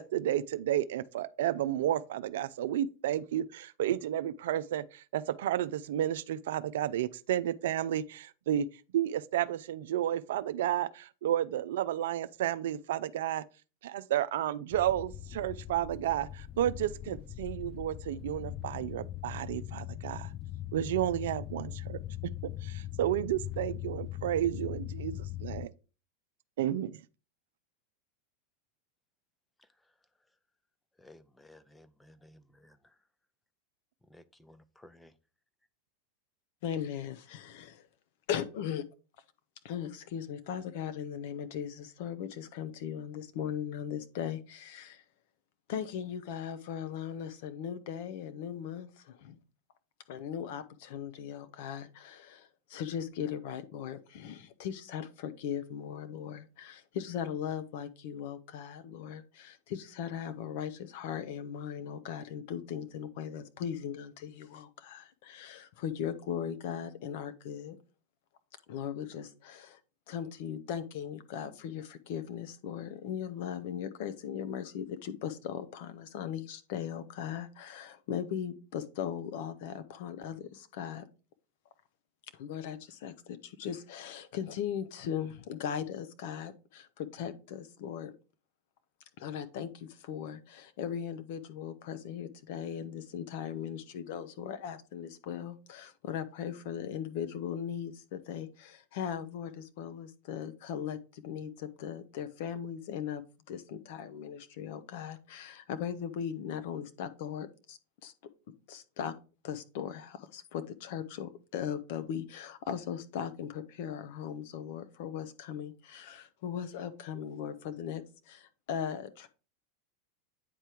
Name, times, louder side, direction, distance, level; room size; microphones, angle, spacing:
voice 1, 0.0-8.7 8.9-13.4 13.8-20.3 20.7-22.0 22.6-25.7 26.6-27.0, right 12 dB, 70° right, 0.4 m, -32 dB
sound 1, 14.7-25.7, left 13 dB, 35° left, 0.4 m, -41 dB
voice 2, 29.6-29.9 31.0-33.0 34.0-35.2, left 1 dB, 5° left, 0.7 m, -58 dB
voice 3, 36.6-37.9 38.3-38.8 39.6-45.0 45.7-49.4 50.1-67.8 68.7-69.8 70.1-81.1 82.3-88.1 89.2-103.2 103.5-108.1 108.7-109.1 109.4-119.3, left 8 dB, 60° left, 0.9 m, -38 dB
9.1 x 3.4 x 4.5 m
hypercardioid pair, 95°, 0 cm